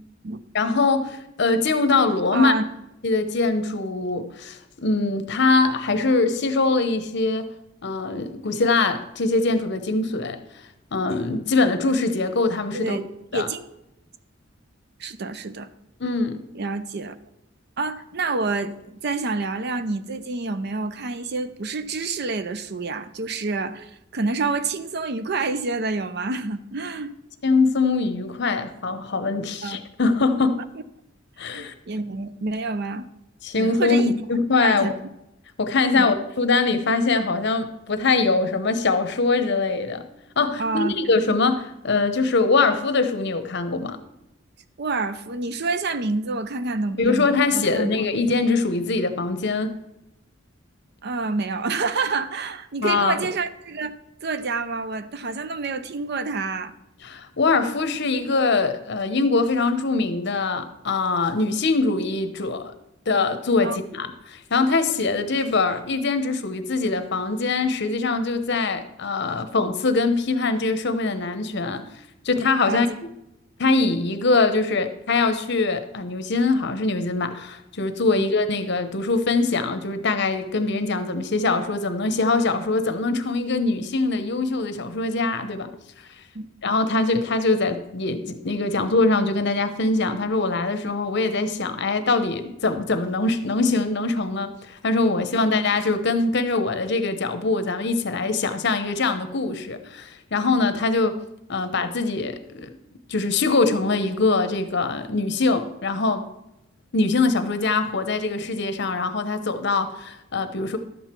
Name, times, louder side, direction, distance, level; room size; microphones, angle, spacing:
voice 1, 0.5-2.5 3.0-7.5 7.8-10.4 10.9-13.0 13.3-13.5 16.0-16.4 27.4-30.7 31.4-31.7 33.4-34.9 35.6-40.0 40.4-44.0 47.0-49.7 52.8-53.2 57.0-62.7 63.1-71.8 72.2-72.9 73.6-85.7 86.6-94.5 94.8-101.2 101.5-102.7 103.1-106.3 106.9-110.8, left 3 dB, 60° left, 0.9 m, -23 dB
voice 2, 2.3-2.6 12.7-13.1 13.3-13.6 15.0-15.7 16.5-17.2 17.8-27.1 29.6-29.8 31.5-33.1 33.6-34.2 34.6-34.9 35.9-36.1 40.6-40.9 44.8-47.3 47.5-48.0 51.0-56.7 63.6-63.8 72.6-72.9 78.1-78.2 86.3-86.5 95.4-95.5, right 3 dB, 55° right, 0.6 m, -28 dB
11.5 x 8.0 x 4.5 m
head